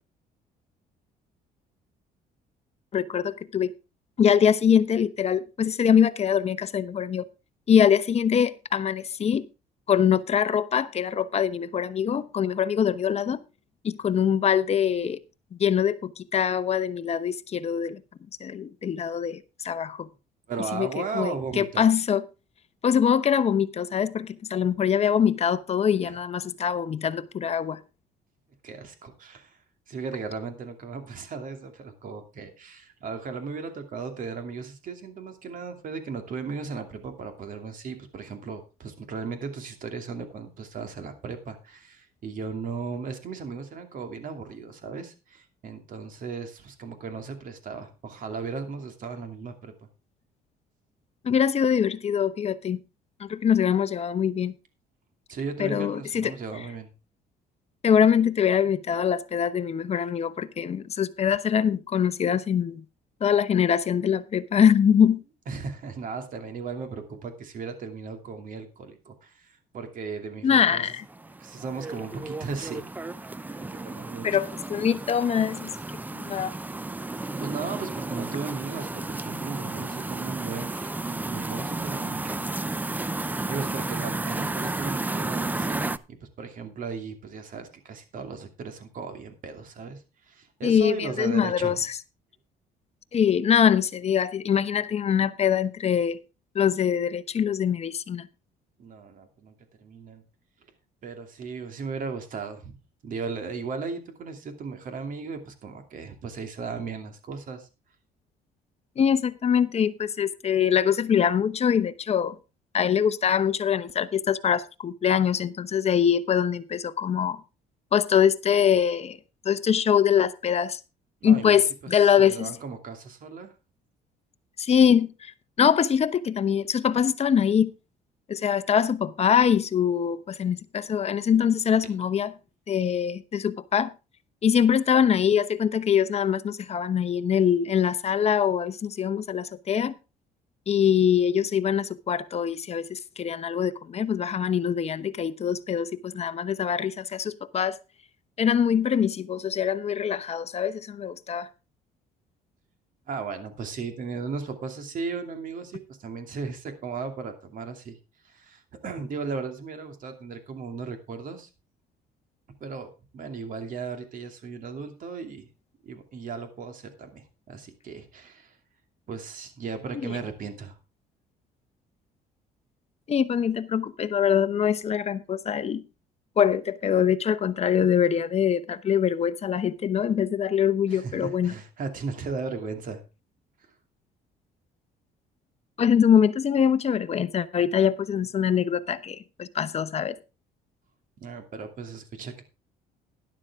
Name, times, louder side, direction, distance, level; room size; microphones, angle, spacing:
voice 1, 2.9-3.7 4.2-7.2 7.7-9.5 9.9-13.4 13.8-15.2 15.6-18.0 18.4-20.1 20.7-20.9 21.1-22.2 22.8-27.8 51.2-52.8 53.2-54.5 55.6-56.3 57.8-62.8 63.2-65.2 70.4-71.0 74.2-75.8 76.1-76.5 90.6-92.0 93.1-96.2 96.5-98.3 109.0-112.3 112.7-117.4 117.9-119.2 119.4-120.8 121.2-122.5 124.6-125.3 125.6-127.7 128.3-132.3 132.7-133.9 134.4-139.9 140.7-147.8 148.4-151.5 170.0-170.1 173.1-175.8 176.4-181.5 185.8-190.2, left 8 dB, 40° left, 0.9 m, -23 dB
voice 2, 20.5-21.9 28.6-29.6 29.9-49.9 55.3-56.9 65.5-70.8 71.4-72.8 73.5-74.3 77.3-82.7 83.5-91.8 98.8-100.2 101.0-102.8 103.0-107.7 121.2-121.6 122.0-123.5 153.1-158.0 158.2-161.5 162.6-165.5 165.8-168.6 169.1-170.8 180.9-183.0 191.2-192.4, right 5 dB, 50° right, 2.6 m, -36 dB
sound 1, 70.9-86.0, right 2 dB, 10° right, 0.5 m, -33 dB
12.0 x 11.5 x 3.6 m
cardioid pair, 110°, 17 cm